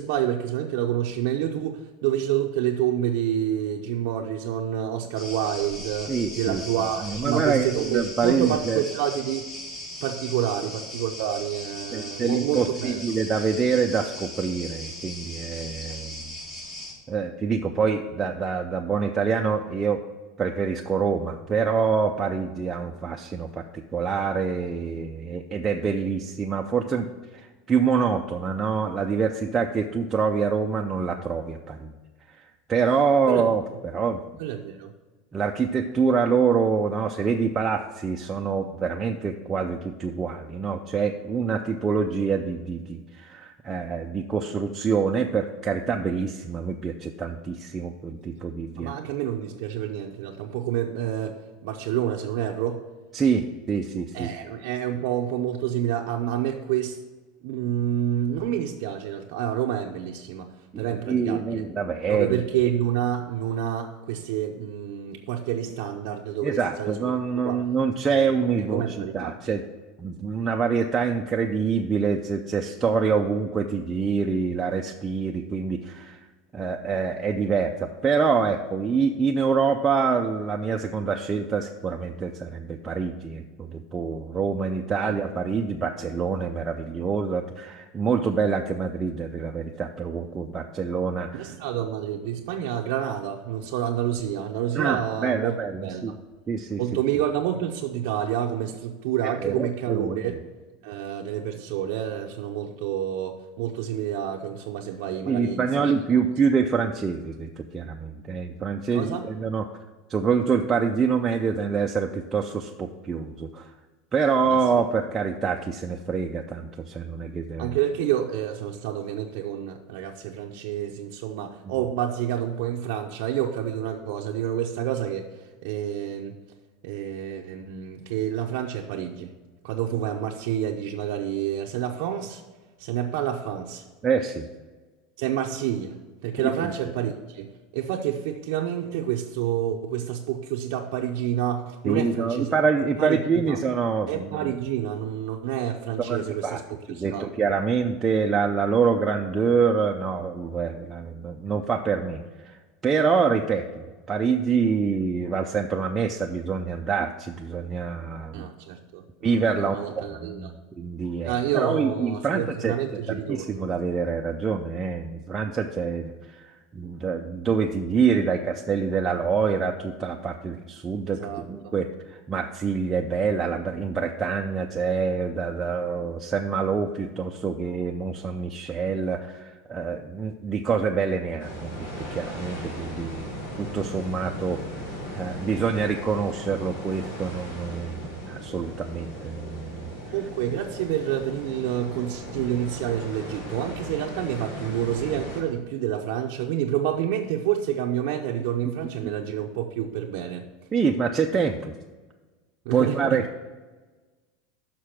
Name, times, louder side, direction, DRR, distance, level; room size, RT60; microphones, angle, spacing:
voice 1, 0.0-9.5 10.0-13.0 33.3-33.4 34.4-34.9 48.8-52.8 54.1-57.0 57.4-61.6 62.1-67.1 67.4-67.6 68.1-68.3 68.6-69.6 85.0-85.2 91.3-95.6 95.8-96.2 96.8-100.4 100.8-105.9 108.9-109.3 114.5-114.6 117.6-126.4 126.8-129.3 129.6-132.4 132.8-133.8 135.2-142.5 143.0-143.6 144.1-147.3 158.3-160.5 161.2-163.7 171.1-171.7 190.1-200.5 202.7-203.2, right 11 dB, 70° right, 1 dB, 0.6 m, -28 dB
sound 1, 5.2-16.9, left 1 dB, 35° left, 2.6 m, -38 dB
voice 2, 6.1-6.6 7.0-8.8 11.9-16.4 17.1-20.0 20.4-27.1 27.3-31.9 32.3-34.2 35.3-48.9 53.1-54.3 60.7-62.4 66.4-69.6 70.0-76.3 76.5-91.6 94.7-96.1 96.5-97.0 99.2-100.3 105.3-109.7 110.1-113.7 114.1-117.8 134.0-134.5 136.6-136.7 141.8-144.5 146.0-146.6 146.9-158.5 159.2-183.3 183.6-184.8 185.1-189.9 200.7-201.7 202.7-203.4, right 5 dB, 20° right, 1 dB, 0.5 m, -26 dB
sound 2, 181.4-195.4, equal, 90° left, 2.9 m, -37 dB
6.5 x 6.0 x 5.8 m, 1.3 s
supercardioid pair, 140°, 0 cm